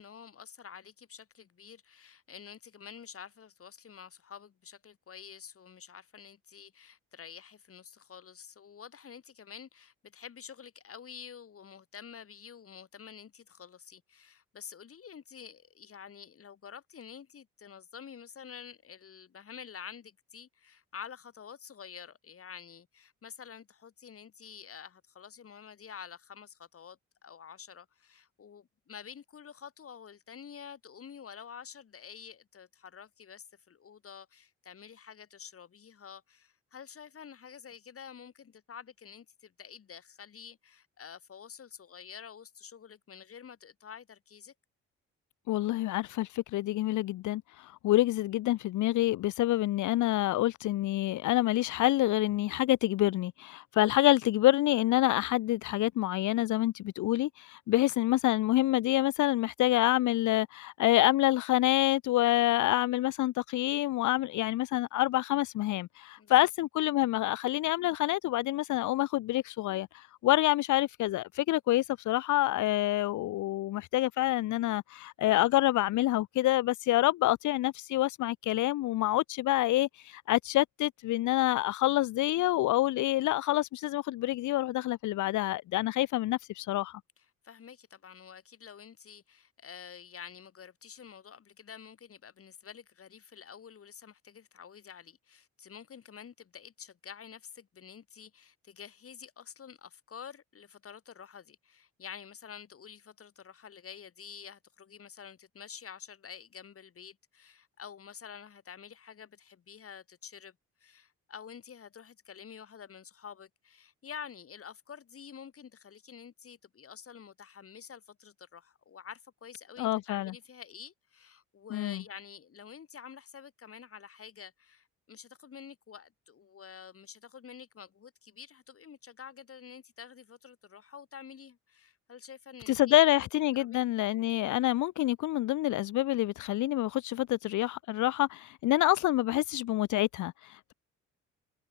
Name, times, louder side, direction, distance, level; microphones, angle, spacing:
voice 1, 0.0-44.5 66.2-66.5 87.2-133.3 133.6-133.8, left 7 dB, 50° left, 3.8 m, -49 dB
voice 2, 45.5-87.0 119.8-120.3 121.7-122.0 132.7-140.7, left 15 dB, 75° left, 0.8 m, -27 dB
cardioid pair, 90°, 30 cm